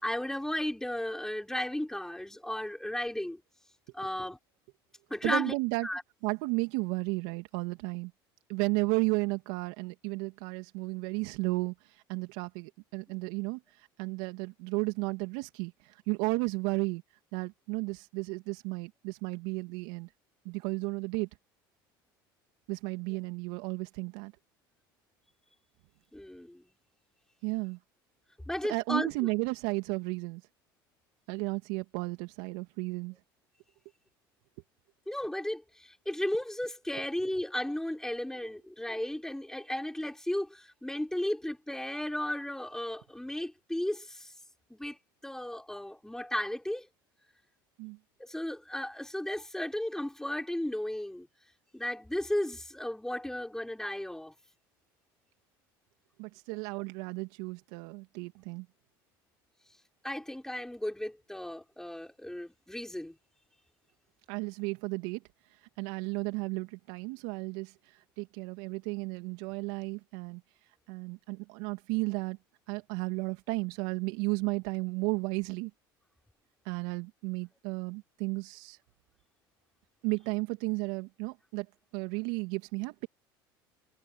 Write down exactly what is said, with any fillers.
I would avoid uh, uh, driving cars or riding, uh, or But then, traveling. then that that would make you worry, right, all the time. Whenever you are in a car, and even the car is moving very slow, and the traffic, and, and the you know, and the, the road is not that risky, you'll always worry that you know this this is this might this might be at the end, because you don't know the date. This might be an end. You will always think that. Hmm. Yeah. But So I it's only see also, negative sides of reasons. I cannot see a positive side of reasons. no, but it it removes the scary unknown element, right? And and it lets you mentally prepare or uh, uh, make peace with the uh, mortality. Mm. So uh, so there's certain comfort in knowing that this is uh, what you're gonna die of. But still, I would rather choose the date thing. I think I'm good with the uh, uh, reason. I'll just wait for the date, and I'll know that I have limited time, so I'll just take care of everything and enjoy life, and and, and not feel that I, I have a lot of time. So I'll ma- use my time more wisely, and I'll make uh, things make time for things that are you know that uh, really gives me happy.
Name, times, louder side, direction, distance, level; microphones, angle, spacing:
voice 1, 0.0-3.4 3.9-4.4 5.1-5.5 5.8-6.0 26.1-26.6 28.5-29.1 35.1-44.3 44.7-46.9 48.2-51.3 51.7-54.3 60.0-63.1, left 1 dB, 5° left, 6.0 m, -34 dB
voice 2, 5.2-5.9 6.2-8.1 8.5-11.7 12.1-13.6 14.0-17.0 17.3-20.1 20.4-21.3 22.7-24.3 27.4-27.8 28.7-30.4 31.3-33.1 47.8-48.0 56.2-58.7 64.3-65.2 65.8-67.7 68.2-70.4 70.9-72.4 72.7-75.7 76.6-78.8 80.0-81.7 81.9-83.1, right 27 dB, 70° right, 2.9 m, -33 dB
hypercardioid pair, 80°, 12 cm